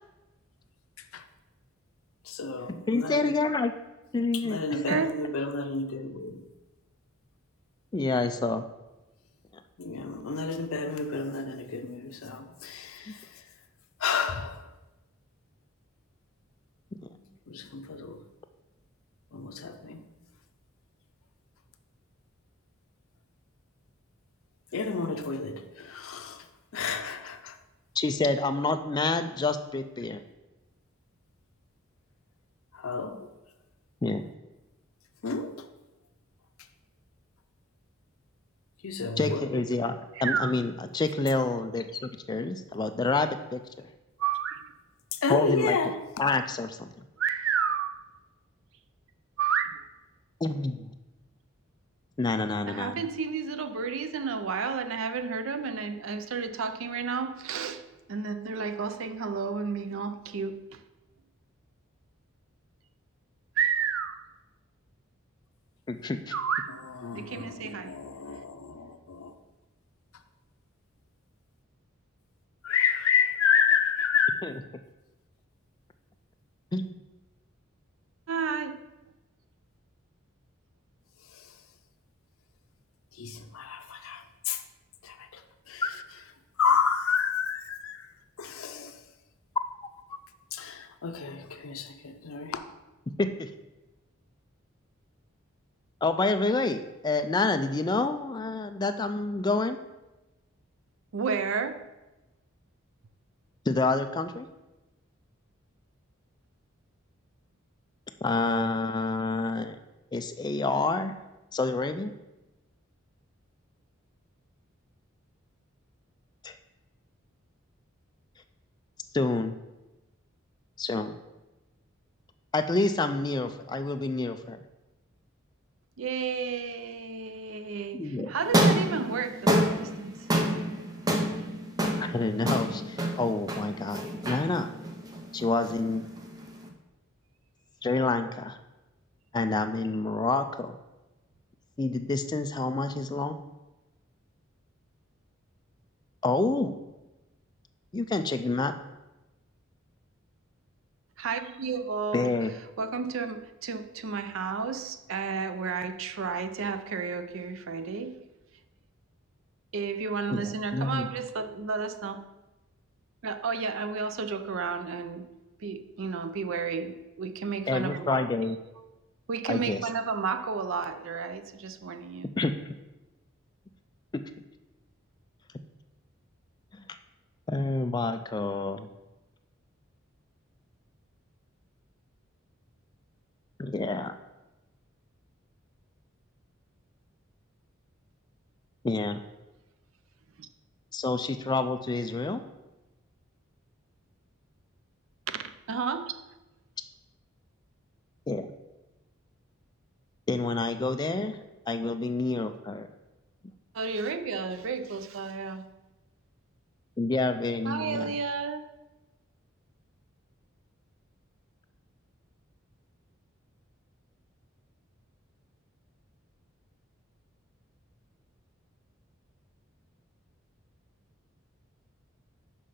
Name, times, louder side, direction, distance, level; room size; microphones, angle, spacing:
voice 1, 2.3-3.3 4.4-6.4 9.8-13.3 14.0-14.6 17.5-18.2 19.3-20.0 24.7-26.4 26.7-27.5 32.8-33.3 35.2-35.7 38.8-39.6 45.2-46.0 67.0-69.3 72.6-74.5 83.2-84.6 85.0-85.4 85.7-85.8 86.6-88.1 88.4-88.9 90.5-92.6, left 6 dB, 80° left, 0.6 m, -30 dB
voice 2, 2.9-3.7 4.1-5.0 7.9-8.6 13.1-13.2 17.0-17.1 28.0-30.2 34.0-34.2 39.2-43.9 45.3-45.8 46.2-46.9 50.4-50.9 52.2-53.0 65.9-66.3 74.4-74.5 76.7-76.9 85.8-85.9 90.1-90.2 93.2-93.5 96.0-99.8 103.7-104.5 108.2-109.8 110.1-111.1 111.5-112.1 116.4-116.5 119.1-119.5 120.8-121.2 122.5-124.6 127.9-128.3 132.0-134.7 135.3-136.1 137.8-138.6 139.3-140.8 141.8-143.4 146.2-146.8 147.9-148.7 152.1-152.5 160.3-161.1 167.7-168.6 169.5-169.9 172.4-172.5 174.1-174.2 177.5-178.9 183.6-184.1 188.8-189.2 190.9-192.4 198.3-198.5 200.3-201.4 201.7-202.9 207.0-208.1, left 3 dB, 20° left, 0.3 m, -28 dB
voice 3, 4.9-5.2 40.2-40.5 44.2-44.7 47.2-48.0 49.4-49.9 52.7-60.8 63.6-64.3 66.3-66.8 67.1-68.0 78.3-78.8 101.1-101.9 126.0-130.3 151.2-152.3 152.8-158.2 159.7-162.3 163.2-165.3 165.6-168.3 169.3-172.3 190.4-190.5 195.3-196.3 203.7-205.7 207.7-208.6, right 5 dB, 70° right, 0.4 m, -32 dB
sound 1, 128.4-136.7, equal, 20° right, 0.6 m, -28 dB
5.7 x 5.3 x 5.0 m
head